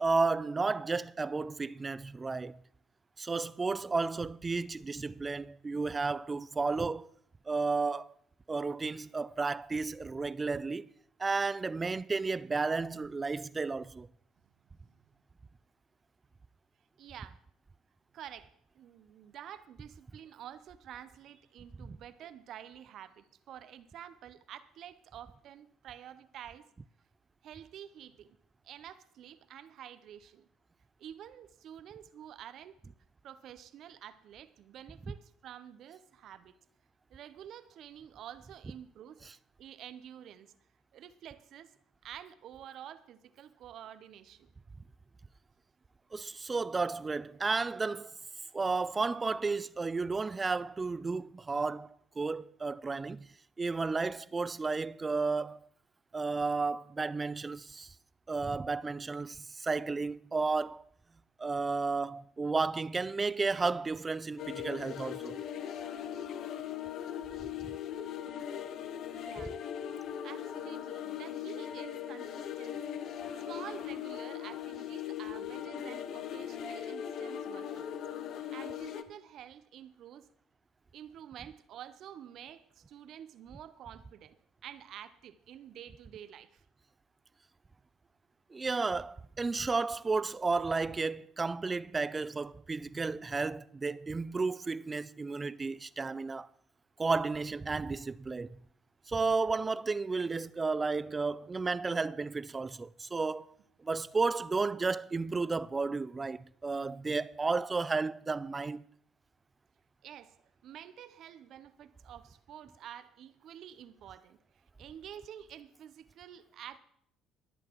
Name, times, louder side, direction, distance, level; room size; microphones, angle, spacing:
voice 1, 0.0-2.6 3.2-7.1 7.5-8.1 8.5-10.9 11.2-14.1 46.1-48.1 48.5-53.3 53.6-55.6 56.1-57.9 58.3-60.8 61.4-65.4 88.5-96.5 97.0-98.6 99.1-103.5 103.8-108.8, right 4 dB, 25° right, 0.3 m, -32 dB
voice 2, 17.0-17.4 18.1-26.7 27.4-28.4 28.6-30.5 31.0-32.8 33.2-36.6 37.1-39.3 39.6-40.5 40.9-41.7 42.0-44.5 69.1-69.6 70.2-73.0 73.4-78.0 78.3-80.3 80.9-86.6 110.0-110.4 110.6-116.8, right 10 dB, 60° right, 0.7 m, -49 dB
sound 1, 64.4-79.0, left 9 dB, 60° left, 0.8 m, -39 dB
23.5 x 8.1 x 3.0 m
supercardioid pair, 70°, 0 cm